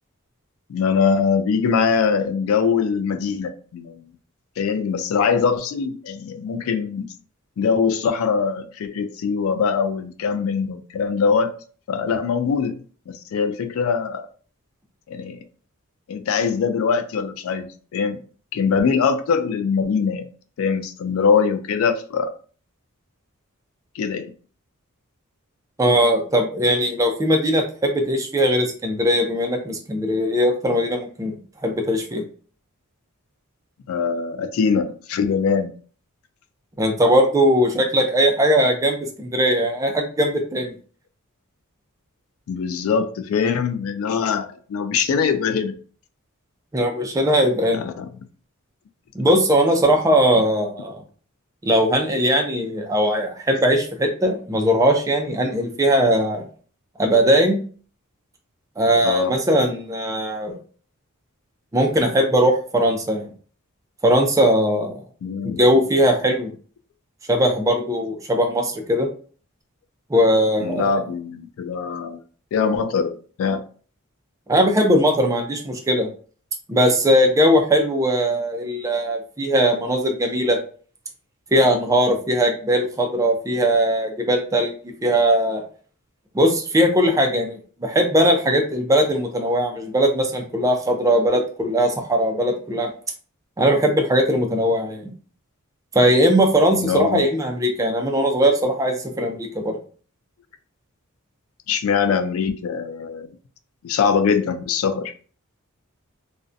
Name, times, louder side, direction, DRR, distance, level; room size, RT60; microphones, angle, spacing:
voice 1, 0.7-4.0 4.6-7.1 7.6-11.5 11.9-12.8 13.1-14.3 15.1-15.4 16.1-18.2 18.5-20.3 20.6-22.3 23.9-24.3 33.9-35.7 42.5-45.7 47.7-48.1 59.0-59.4 65.2-65.6 70.6-72.2 72.5-73.6 96.8-97.3 101.7-103.3 103.8-105.1, left 6 dB, 70° left, 9 dB, 0.3 m, -22 dB
voice 2, 25.8-31.3 31.6-32.2 36.8-40.7 46.7-47.8 49.1-51.0 51.6-56.5 57.0-57.6 58.8-60.6 61.7-63.3 64.0-64.9 65.4-66.5 67.3-69.1 70.1-70.9 74.5-76.1 76.7-80.6 81.5-85.6 86.3-92.9 93.6-95.1 95.9-99.8, equal, 15° right, 3 dB, 0.4 m, -19 dB
2.5 x 2.1 x 2.4 m, 0.42 s
head